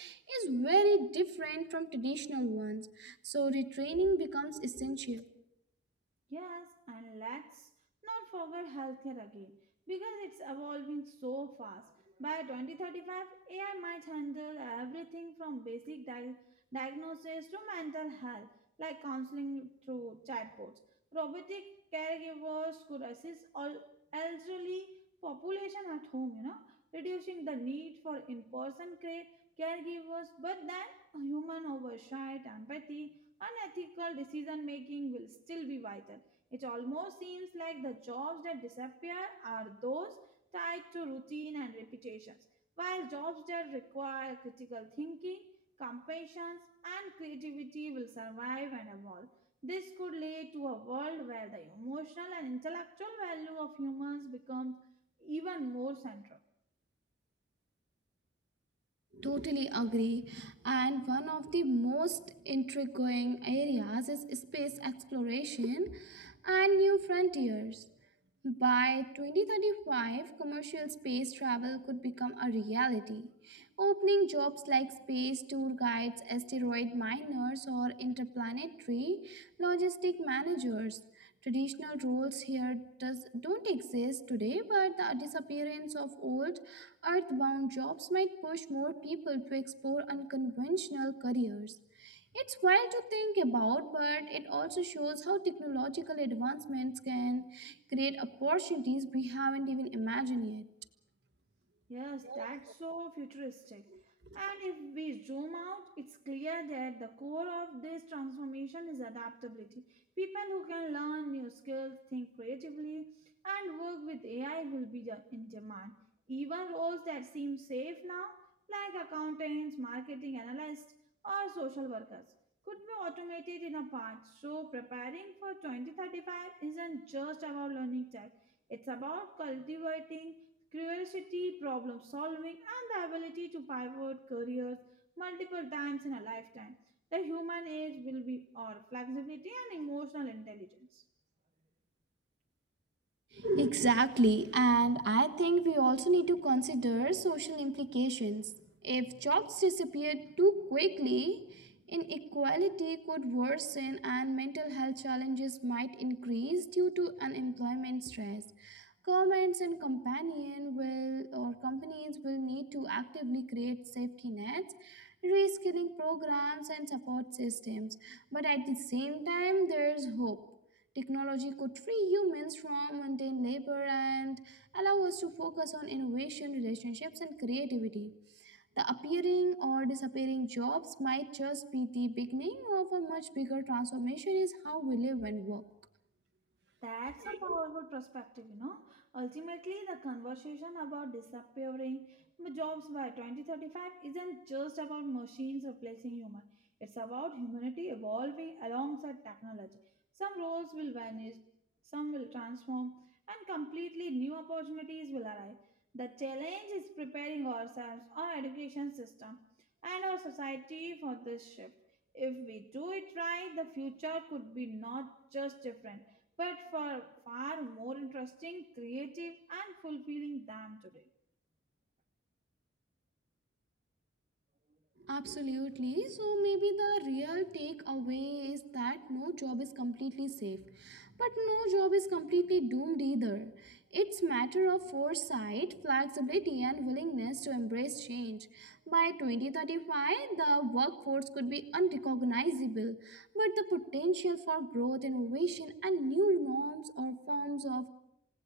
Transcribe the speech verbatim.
is very different from traditional ones, so retraining becomes essential. Yes, and let's not forget healthcare again because it's evolving so fast. By twenty thirty-five, A I might handle everything from basic di- diagnosis to mental health, like counseling through chatbots. Robotic caregivers could assist all elderly population at home, you know, reducing the need for in-person care- caregivers. But then, human oversight, empathy, and ethical decision making will still be vital. It almost seems like the jobs that disappear are those tied to routine and repetitions, while jobs that require critical thinking, compassion, and creativity will survive and evolve. This could lead to a world where the emotional and intellectual value of humans becomes even more central. Totally agree. And one of the most intriguing areas is space exploration and new frontiers. By twenty thirty-five, commercial space travel could become a reality, opening jobs like space tour guides, asteroid miners, or interplanetary logistic managers. Traditional roles here does, don't exist today, but the disappearance of old earthbound jobs might push more people to explore unconventional careers. It's wild to think about, but it also shows how technological advancements can create opportunities we haven't even imagined yet. Yes, that's so futuristic. And if we zoom out, it's clear that the core of this transformation is adaptability. People who can learn new skills, think creatively, and work with A I will be the- in demand. Even roles that seem safe now, like accountants, marketing analysts, or social workers, could be automated in a part. So, preparing for twenty thirty-five isn't just about learning tech, it's about cultivating curiosity, problem solving, and the ability to pivot careers multiple times in a lifetime. The human age will be our flexibility and emotional intelligence. Exactly, and I think we also need to consider social implications. If jobs disappear too quickly, inequality could worsen and mental health challenges might increase due to unemployment stress. Governments and companion will or companies will need to actively create safety nets, reskilling programs and support systems. But at the same time, there's hope. Technology could free humans from mundane labor and allow us to focus on innovation, relationships, and creativity. The appearing or disappearing jobs might just be the beginning of a much bigger transformation is how we live and work. That's a powerful perspective, you know. Ultimately, the conversation about disappearing jobs by twenty thirty-five isn't just about machines replacing human. It's about humanity evolving alongside technology. Some roles will vanish, some will transform, and completely new opportunities will arise. The challenge is preparing ourselves, our education system, and our society for this shift. If we do it right, the future could be not just different but for far more interesting, creative, and fulfilling than today. Absolutely. So maybe the real takeaway is that no job is completely safe, but no job is completely doomed either. It's matter of foresight, flexibility, and willingness to embrace change. By twenty thirty-five, the workforce could be unrecognizable, but the potential for growth, innovation, and new norms or forms of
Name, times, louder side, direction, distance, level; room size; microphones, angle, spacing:
voice 1, 0.0-5.2 59.1-62.2 62.4-67.8 68.4-100.6 102.2-102.5 143.3-148.5 148.8-170.4 170.9-178.1 178.4-185.6 187.2-187.6 225.1-247.9, right 2 dB, 60° right, 1.4 m, -33 dB
voice 2, 6.3-7.7 8.0-9.5 9.9-16.4 16.7-18.5 18.8-20.8 21.1-24.9 25.2-29.3 29.6-36.2 36.5-40.2 40.5-42.4 42.8-45.4 45.8-49.3 49.6-54.9 55.2-56.4 101.9-103.9 104.3-116.0 116.3-120.9 121.2-122.3 122.7-128.3 128.7-130.3 130.7-136.8 137.1-141.0 186.8-199.8 200.2-201.4 201.9-205.6 205.9-209.4 209.8-211.7 212.1-221.0, right 2 dB, 35° right, 0.9 m, -41 dB
28.5 x 17.5 x 8.3 m
head